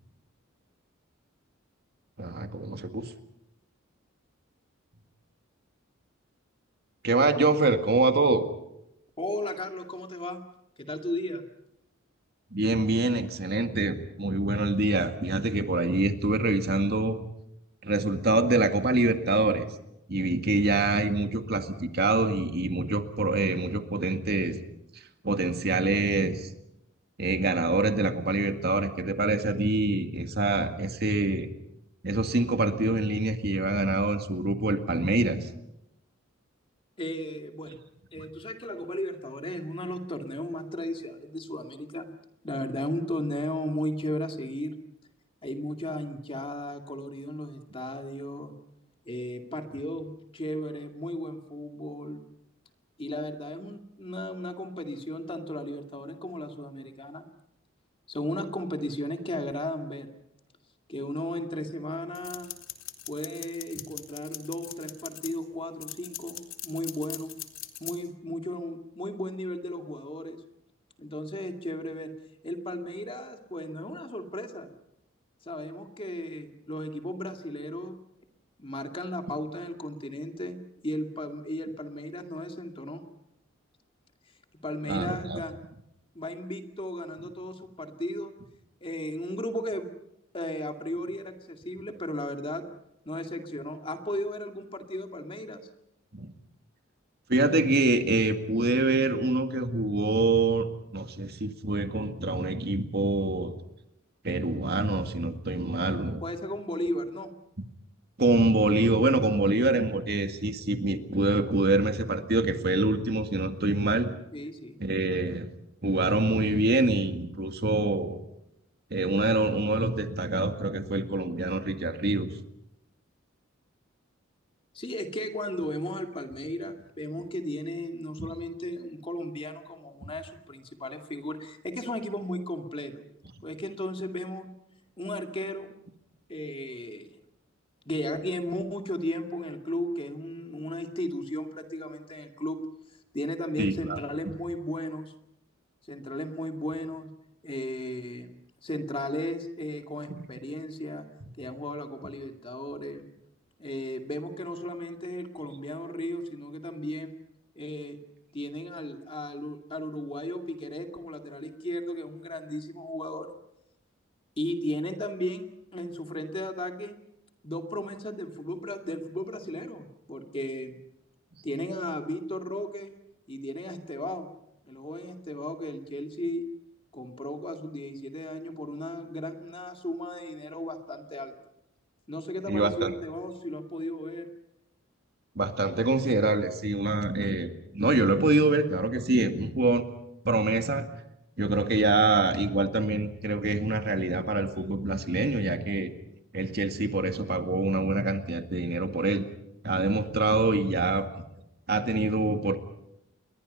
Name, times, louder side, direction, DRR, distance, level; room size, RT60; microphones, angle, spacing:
voice 1, 2.2-3.1 7.0-8.5 12.5-17.2 17.8-19.7 20.1-24.6 25.2-26.5 27.2-31.5 32.0-35.5 38.2-38.3 84.8-85.4 96.1-96.3 97.3-100.7 100.9-103.5 104.2-106.2 107.6-107.7 108.2-114.1 114.8-115.5 115.8-118.2 118.9-122.3 130.0-130.1 143.6-144.0 144.3-144.4 182.5-182.9 185.4-189.8 190.2-190.9 191.4-195.9 196.3-199.2 199.6-201.1 201.7-202.6, right 2 dB, 50° right, 7 dB, 2.0 m, -25 dB
voice 2, 9.2-10.4 10.8-11.5 37.0-37.8 38.1-42.1 42.4-44.8 45.4-48.5 49.1-52.2 53.0-57.2 58.1-60.1 60.9-62.5 63.1-67.4 67.8-70.4 71.0-72.1 72.4-74.7 75.4-78.0 78.6-83.0 84.6-85.6 86.1-88.3 88.8-89.9 90.3-92.7 93.1-95.6 106.2-107.3 114.3-114.8 124.7-133.0 133.4-134.5 135.0-135.7 136.3-137.1 137.9-142.6 143.1-145.1 145.9-147.1 147.4-148.4 148.6-151.1 151.4-153.1 153.6-157.1 157.6-158.0 158.3-163.3 164.4-167.0 167.4-170.8 171.4-172.9 173.3-174.3 174.6-176.4 176.9-181.3 182.1-184.3, left 1 dB, 25° left, 5 dB, 2.3 m, -35 dB
sound 1, 62.2-65.3 65.8-68.0, left 14 dB, 80° left, 2.8 m, -40 dB
29.5 x 22.5 x 5.6 m, 0.82 s
head